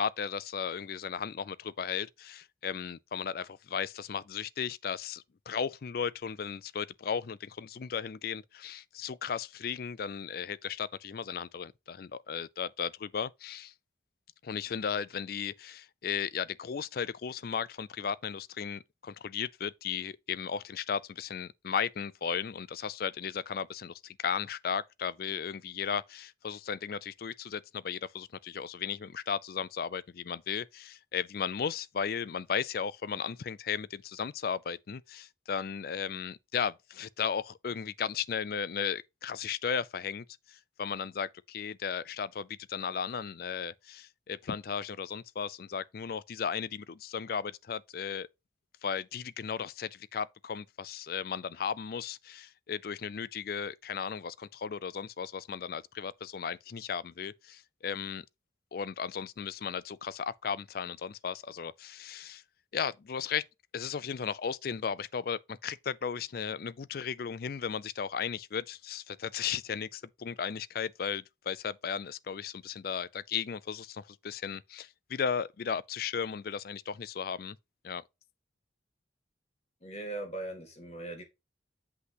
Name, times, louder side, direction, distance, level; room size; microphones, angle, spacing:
voice 1, 0.0-13.7 14.4-48.3 48.8-58.2 58.7-62.4 62.7-63.4 63.7-77.6 77.8-78.0, left 7 dB, 55° left, 0.4 m, -35 dB
voice 2, 79.8-81.2, right 2 dB, 35° left, 1.8 m, -39 dB
8.0 x 5.5 x 3.0 m
head